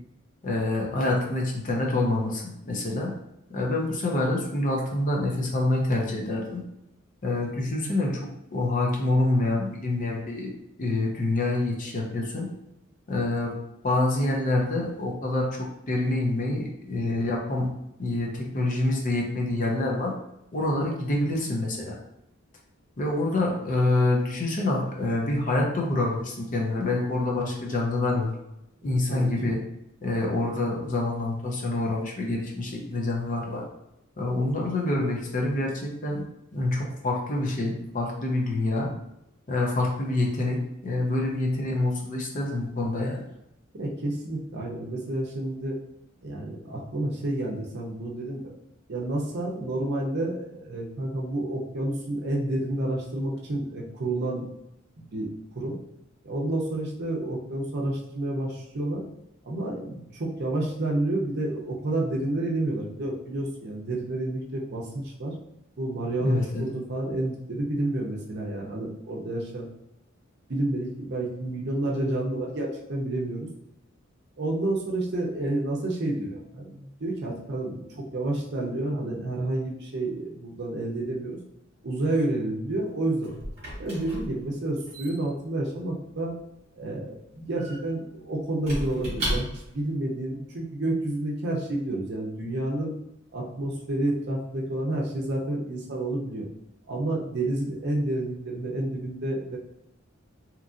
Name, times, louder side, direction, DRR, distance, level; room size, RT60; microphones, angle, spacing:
voice 1, 0.4-3.1 3.5-6.6 7.2-8.2 8.5-10.5 10.8-12.5 13.1-13.5 13.8-15.5 15.9-17.7 18.0-20.1 20.5-22.0 23.0-28.3 28.8-29.6 30.0-33.6 34.2-36.2 36.5-38.9 39.5-40.6 40.8-43.2 66.2-66.7, left 2 dB, 40° left, -1 dB, 0.5 m, -26 dB
voice 2, 29.1-29.5 43.7-45.8 46.2-48.5 48.9-54.5 55.0-55.3 55.5-55.8 56.2-59.0 59.4-65.3 65.8-69.7 70.5-73.5 74.4-81.4 81.8-83.4 83.8-86.3 86.8-92.9 93.3-96.4 96.9-99.6, right 1 dB, 55° right, -2 dB, 0.6 m, -30 dB
Squeak / Wood, 82.7-89.9, equal, 35° right, 1.3 m, -36 dB
2.9 x 2.6 x 2.4 m, 0.84 s
head